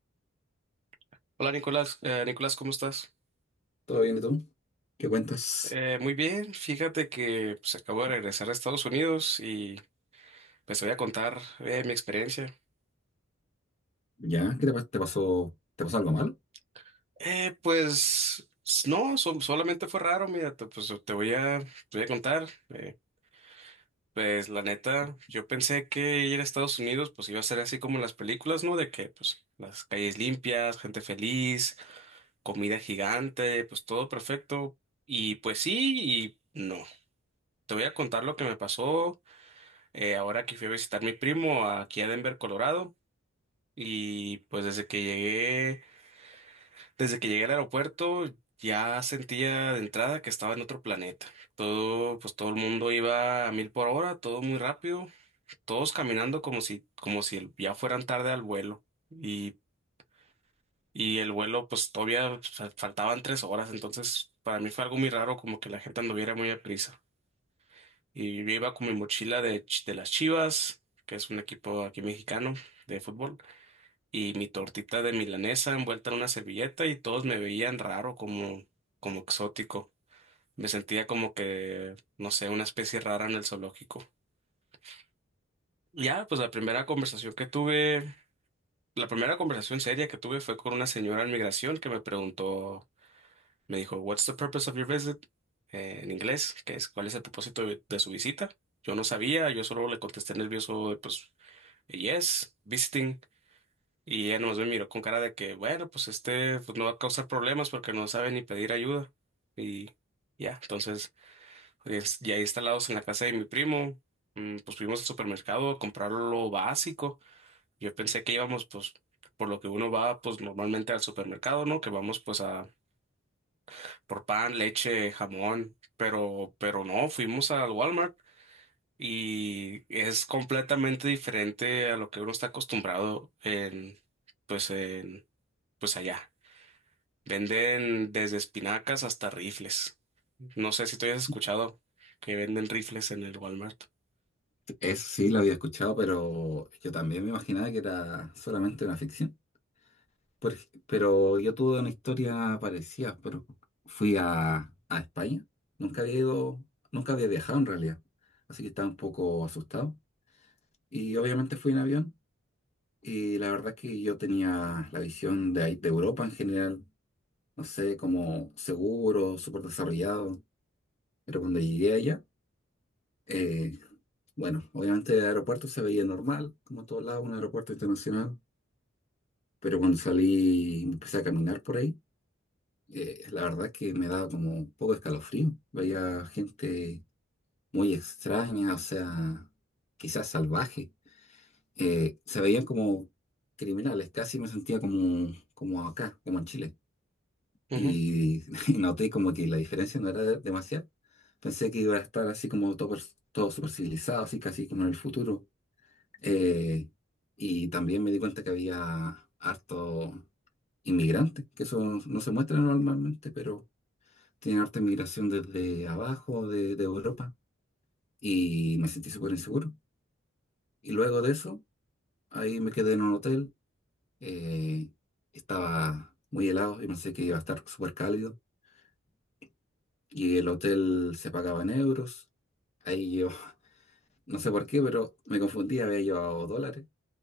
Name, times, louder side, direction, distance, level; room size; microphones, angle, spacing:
voice 1, 1.4-3.1 5.7-9.8 10.2-12.5 16.8-16.9 17.2-22.9 23.4-23.8 24.2-34.7 35.1-36.3 36.5-37.0 37.7-42.9 43.8-48.3 48.6-55.2 55.7-58.8 59.1-59.5 60.9-67.0 67.7-67.9 68.2-70.7 71.1-73.7 74.1-78.6 79.0-79.8 80.6-84.0 84.8-85.0 85.9-88.1 89.0-92.8 93.7-95.2 95.7-98.5 98.8-103.1 104.1-109.1 109.6-109.9 110.4-113.9 114.4-117.1 117.8-118.9 119.4-122.7 123.7-125.7 126.0-128.1 128.5-128.6 129.0-133.9 134.5-135.2 135.8-136.3 136.5-136.7 137.3-139.9 140.4-141.7 142.0-143.7 197.7-197.9, right 3 dB, 30° right, 0.5 m, -31 dB
voice 2, 3.9-4.4 5.0-5.7 14.2-15.5 15.8-16.3 144.8-149.3 150.4-150.6 150.9-153.4 153.9-155.4 155.8-156.6 156.9-158.0 158.5-159.9 160.9-162.1 163.0-166.8 167.6-170.4 171.3-172.2 173.3-173.9 174.4-178.3 179.6-181.9 182.9-187.0 187.7-189.4 190.0-190.9 191.8-193.1 193.6-196.7 197.7-200.8 201.4-203.1 203.3-205.4 206.2-206.9 207.4-210.2 210.9-213.6 214.4-217.3 218.2-219.7 220.8-221.6 222.3-223.5 224.2-224.9 225.5-228.3 230.1-232.2 232.8-233.5 234.3-236.9, left 2 dB, 35° left, 0.7 m, -30 dB
2.3 x 2.1 x 2.5 m
head